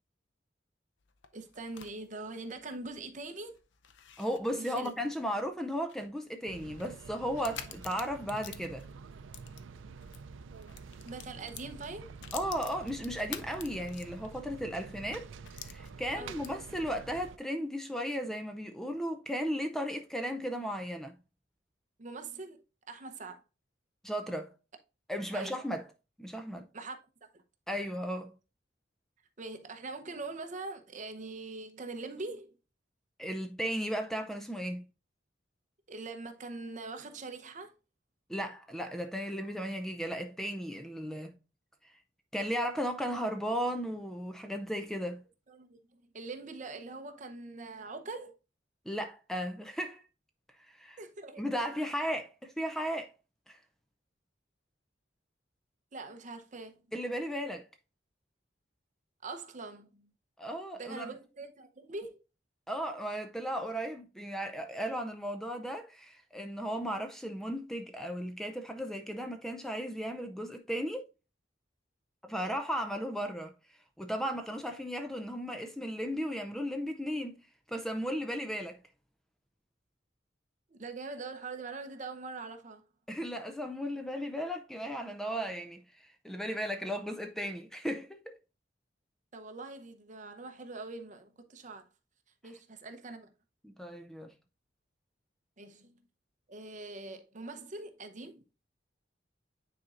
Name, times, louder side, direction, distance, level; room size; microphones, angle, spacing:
sound 1, 1.0-10.2 10.5-14.4 14.8-14.9 15.4-16.8, left 9 dB, 70° left, 0.6 m, -49 dB
voice 1, 1.3-3.6 4.5-4.9 11.0-12.1 16.1-16.4 22.0-23.4 25.3-25.6 26.7-27.4 29.4-32.5 35.9-37.7 45.5-48.3 51.0-51.4 55.9-56.8 59.2-60.1 60.7-62.2 80.7-82.8 89.3-91.9 92.4-93.3 95.6-96.0 96.5-98.4, right 3 dB, 40° right, 0.8 m, -43 dB
voice 2, 4.2-8.9 12.3-15.3 15.6-21.2 24.0-24.5 25.1-25.8 26.2-26.7 27.7-28.3 33.2-34.8 38.3-41.4 41.8-41.9 42.3-45.2 48.9-50.0 50.6-51.0 51.4-53.1 53.5-53.6 56.9-57.6 60.4-61.1 62.7-71.1 72.2-73.5 74.0-77.4 77.7-78.8 83.1-88.2 93.6-94.3, equal, ahead, 0.5 m, -35 dB
sound 2, 6.5-17.4, right 5 dB, 90° right, 0.4 m, -48 dB
9.4 x 4.2 x 2.5 m
head